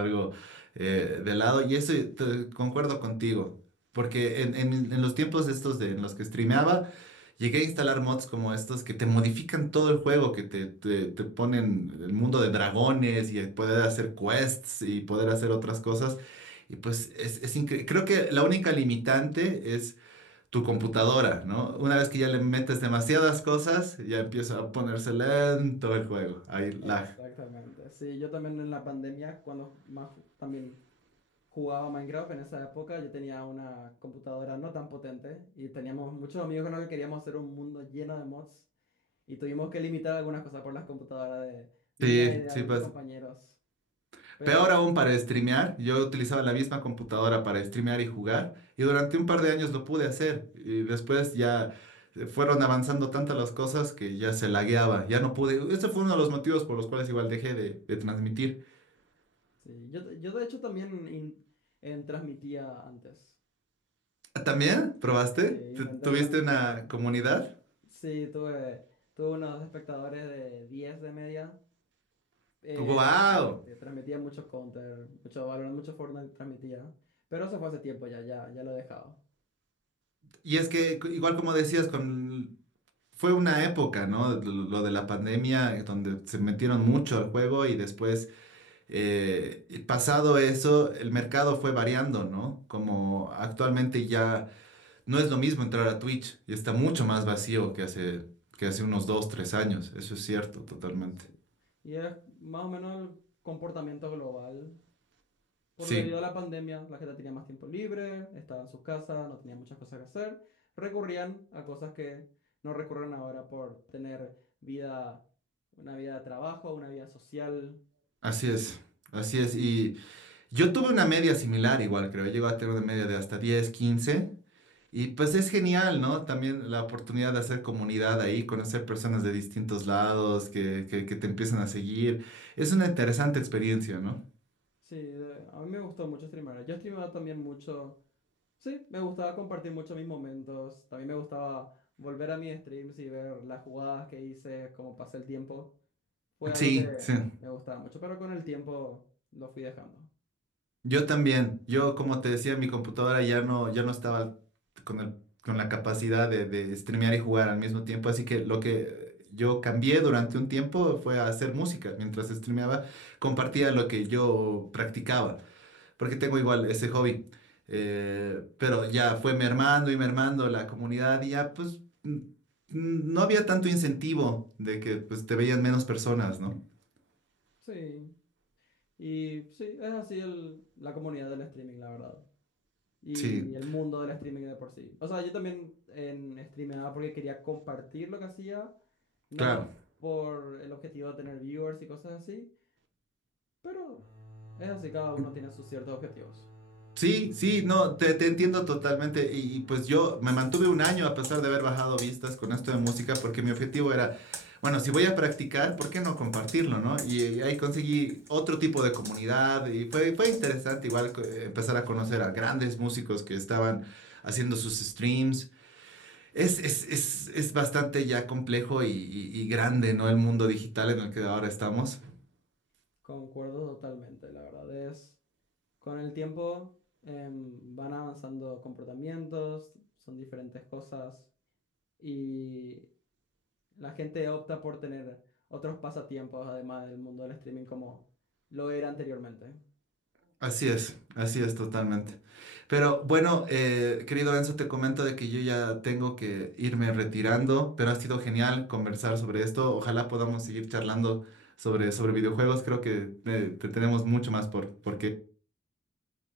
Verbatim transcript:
algo eh, de lado. Y eso te, concuerdo contigo, porque en, en, en los tiempos estos de, en los que streameaba, llegué a instalar mods como estos que te modifican todo el juego, que te, te, te ponen el mundo de dragones y poder hacer quests y poder hacer otras cosas. Y pues es, es increíble. Creo que la única limitante es tu computadora, ¿no? Una vez que ya le metes demasiadas cosas, ya empieza a ponerse lento el juego. Ahí lag. Exactamente. Sí, yo también en la pandemia, cuando más también jugaba Minecraft en esa época, yo tenía una computadora no tan potente y teníamos muchos amigos con los que queríamos hacer un mundo lleno de mods y tuvimos que limitar algunas cosas por las computadoras de, sí, de, de sí, pues, compañeros. Pero, peor aún para streamear, yo utilizaba la misma computadora para streamear y jugar y durante un par de años lo pude hacer y después ya fueron avanzando tantas las cosas que ya se lagueaba, ya no pude. Ese fue uno de los motivos por los cuales igual dejé de, de transmitir. Sí, yo, yo de hecho también in, en, transmitía antes. ¿También? ¿Probaste? Sí, ¿Tuviste una comunidad? Sí, tuve, tuve unos espectadores de diez de media. Eh, ¡Wow! Transmitía mucho Counter, mucho Valorant, mucho Fortnite transmitía. Pero eso fue hace tiempo ya, ya, ya lo he dejado. Y es que, igual como decías, con... fue una época, ¿no? Lo de la pandemia, donde se metieron mucho al juego y después... Eh, pasado eso, el mercado fue variando, ¿no? Como actualmente ya no es lo mismo entrar a Twitch y está mucho más vacío que hace, que hace unos dos, tres años. Eso es cierto, totalmente. Y es más o menos el comportamiento global. Por sí. Debido a la pandemia, la gente tenía más tiempo libre, estaba en sus casas, no tenía muchas cosas que hacer. Recurrían a cosas que no recurren ahora por tener vida, una vida de trabajo, una vida social. Así es, así es. Y yo tuve una media similar igual, creo. Llego a tener una media de hasta diez, quince. Y pues es genial, ¿no? También la oportunidad de hacer comunidad ahí, conocer personas de distintos lados que, que, que te empiezan a seguir. Es una interesante experiencia, ¿no? Sí, a mí me gustó mucho streamear. Yo streamaba también mucho. Sí, me gustaba compartir mucho mis momentos. También me gustaba volver a mis streams y ver las jugadas que hice, cómo pasé el tiempo. Fue sí, sí. Me gustaba mucho, pero con el tiempo lo fui dejando. Yo también. Yo, como te decía, mi computadora ya no, ya no estaba con, el, con la capacidad de, de streamear y jugar al mismo tiempo, así que lo que yo cambié durante un tiempo fue a hacer música. Mientras streameaba, compartía lo que yo practicaba, porque tengo igual ese hobby. Eh, pero ya fue mermando y mermando la comunidad y ya pues... no había tanto incentivo de que pues, te veían menos personas, ¿no? Sí. Y sí, es así el, la comunidad del streaming, la verdad. Y, sí. y el mundo del streaming de por sí. O sea, yo también en streameaba porque quería compartir lo que hacía. No claro. Por el objetivo de tener viewers y cosas así. Pero es así, cada uno tiene sus ciertos objetivos. Sí, sí, no, te, te entiendo totalmente y, y pues yo me mantuve un año a pesar de haber bajado vistas con esto de música porque mi objetivo era, bueno, si voy a practicar, ¿por qué no compartirlo, no? Y, y ahí conseguí otro tipo de comunidad y fue, fue interesante igual empezar a conocer a grandes músicos que estaban haciendo sus streams. Es, es, es, es bastante ya complejo y, y, y grande, ¿no? El mundo digital en el que ahora estamos. Concuerdo totalmente, la verdad es, con el tiempo... Eh, van avanzando comportamientos, son diferentes cosas y la gente opta por tener otros pasatiempos además del mundo del streaming como lo era anteriormente. Así es, así es totalmente. Pero bueno, eh, querido Enzo, te comento de que yo ya tengo que irme retirando, pero ha sido genial conversar sobre esto. Ojalá podamos seguir charlando sobre, sobre videojuegos. Creo que eh, tenemos mucho más por, por qué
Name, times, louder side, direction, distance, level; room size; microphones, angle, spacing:
voice 1, 0.0-3.5 3.9-20.2 20.5-27.0 42.0-42.8 44.2-48.5 48.8-58.5 64.5-67.4 72.8-73.5 80.4-82.5 83.2-88.6 88.9-94.4 95.1-98.2 98.6-100.5 100.8-101.1 105.9-106.0 118.2-118.8 119.1-124.3 124.9-134.2 146.5-146.8 147.1-147.2 150.8-154.3 154.9-155.1 155.4-159.1 159.3-165.3 166.0-167.2 167.7-171.7 172.0-172.2 172.7-176.6 183.2-183.4 189.4-189.6 197.0-215.4 215.8-222.1 240.4-242.0 242.3-251.2 251.6-255.1, right 2 dB, 65° right, 0.6 m, -28 dB
voice 2, 26.8-30.1 30.4-30.7 31.5-38.6 39.3-41.7 42.0-43.5 44.4-44.7 59.6-61.4 61.8-63.3 65.3-67.0 67.9-68.8 69.2-71.6 72.6-73.4 73.7-76.9 77.3-79.2 100.7-101.1 101.8-103.2 103.4-104.8 105.8-110.4 110.8-112.2 112.6-114.3 114.6-115.2 115.8-117.8 134.8-137.9 138.6-141.7 142.0-145.7 146.4-149.0 149.3-150.1 177.6-178.2 179.0-182.2 183.0-188.7 189.3-189.6 190.0-192.5 193.6-194.0 194.6-196.4 223.1-225.1 225.9-226.7 227.0-231.2 232.0-232.8 233.8-235.2 235.5-238.0 238.5-239.6, left 4 dB, 50° left, 0.4 m, -38 dB
sound 1, 194.0-203.4, equal, 70° left, 2.0 m, -52 dB
Computer keyboard, 200.3-203.9 204.1-211.4, right 3 dB, 15° right, 0.5 m, -43 dB
4.8 x 2.2 x 2.8 m
head